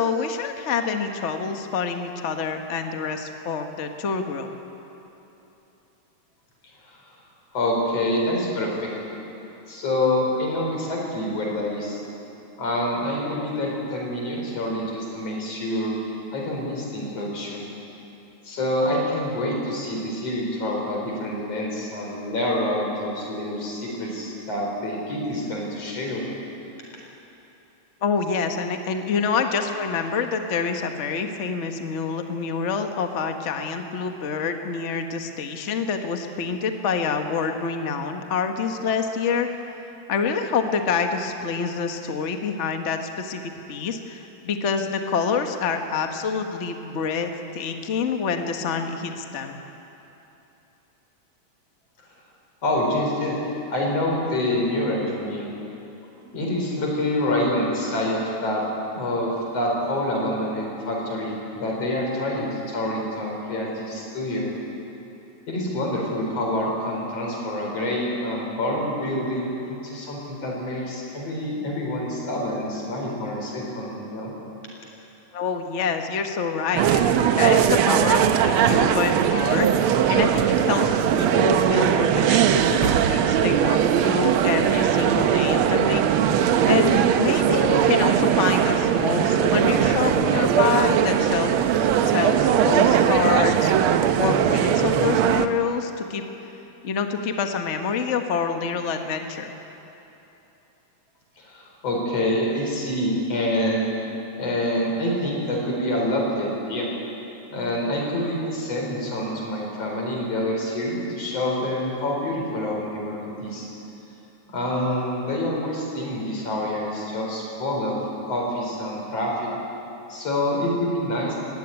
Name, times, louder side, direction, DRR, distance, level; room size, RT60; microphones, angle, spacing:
voice 1, 0.0-4.5 28.0-39.5 40.1-43.4 43.7-49.6 75.3-86.0 86.3-91.5 92.0-93.7 94.2-96.2 96.8-99.5, left 5 dB, 70° left, 5 dB, 0.6 m, -26 dB
voice 2, 7.5-8.9 9.7-12.0 12.6-15.9 16.3-17.7 18.4-26.2 52.6-53.4 53.7-55.5 56.1-58.6 58.9-64.5 65.5-74.3 101.4-103.9 104.4-106.9 107.5-113.7 114.5-118.0 118.3-119.5 120.1-121.4, left 1 dB, 55° left, -1 dB, 5.4 m, -26 dB
sound 1, 76.8-95.5, right 9 dB, 80° right, 1.2 m, -20 dB
21.0 x 16.0 x 9.8 m, 3.0 s
omnidirectional pair, 3.4 m